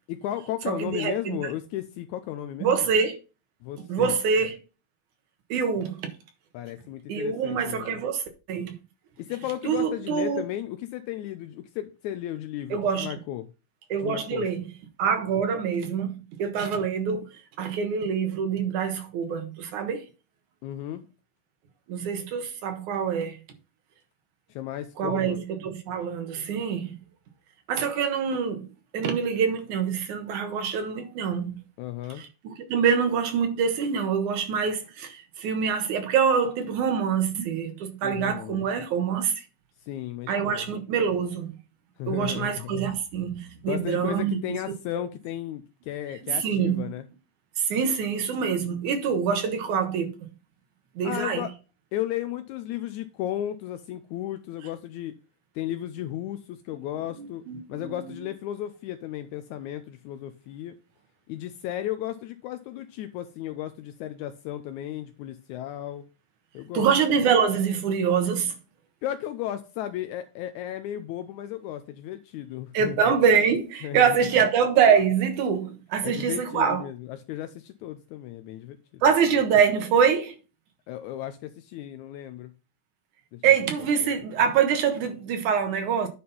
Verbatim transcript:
E qual, qual que é o nome mesmo? Eu esqueci. Qual que é o nome mesmo? Você. Você. Você. E o. Parece muito interessante. E o, mas só que é você. E você falou que tu, gosta de tu... ler também. O que você tem lido? O que você, você leu de livro? Eu gosto. Marcou? Eu gosto de ler. Agora mesmo, eu estava lendo aquele livro de Brás Cubas. Tu sabe? Uhum. Não sei se tu sabe qual é. Chama Qual é esse que eu tô falando, sim? Mas só que eu não, eu não me liguei muito, não. Você não tava gostando muito, não. Uhum. Porque também eu não gosto muito desses, não. Eu gosto mais filme assim. É porque é o tipo romance. Tu tá ligado uhum. como é? Romance? Sim. Mas Aí eu acho muito meloso. Eu gosto mais de coisa assim. De drama. Coisa que tem ação, que, tem, que é, que é ativa, né? Sim, sim, isso mesmo. E tu, gosta de qual tipo? Diz ah, aí. Eu, eu leio muitos livros de contos, assim, curtos. Eu gosto de... Tem livros de russos que eu gosto. Mas eu gosto de ler filosofia também, pensamento de filosofia. E de série eu gosto de quase todo tipo, assim. Eu gosto de série de ação também, de policial. Eu gosto. Tu gosta de Velozes e Furiosos? Pior que eu gosto, sabe? É, é, é meio bobo, mas eu gosto, é divertido. Eu também. Eu assisti até o dez. E tu? Assistisse é qual? Mesmo. Acho que eu já assisti todos também, é bem divertido. Tu assistiu o dez, não foi? Eu, eu acho que assisti, não lembro. Deixa Ei, tu visse... Ah, pode deixar eu te, te falar um negócio?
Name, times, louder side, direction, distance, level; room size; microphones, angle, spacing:
voice 1, 0.1-2.7 3.6-4.1 6.5-8.0 9.2-13.5 14.0-14.5 20.6-21.1 24.5-25.4 31.8-32.2 38.0-38.7 39.8-40.7 42.0-42.8 43.7-47.0 51.0-51.5 51.9-55.2 55.6-60.7 61.3-66.0 66.5-66.9 69.0-73.1 73.8-74.2 76.0-79.0 80.9-82.5 83.3-83.4 84.0-84.1, left 12 dB, 80° left, 2.0 m, -34 dB
voice 2, 0.7-1.4 2.6-3.2 3.9-4.6 5.5-6.1 7.1-8.7 9.6-10.4 12.7-13.1 13.9-14.6 15.0-17.3 17.6-20.1 21.9-23.4 25.0-27.0 27.7-28.7 28.9-31.6 32.2-39.4 40.3-41.5 42.1-44.4 46.2-46.9 47.6-50.1 51.0-51.5 57.5-58.2 66.7-68.5 72.7-76.8 79.0-80.4 83.4-86.1, right 7 dB, 75° right, 2.8 m, -25 dB
9.4 x 4.3 x 5.4 m
omnidirectional pair, 3.5 m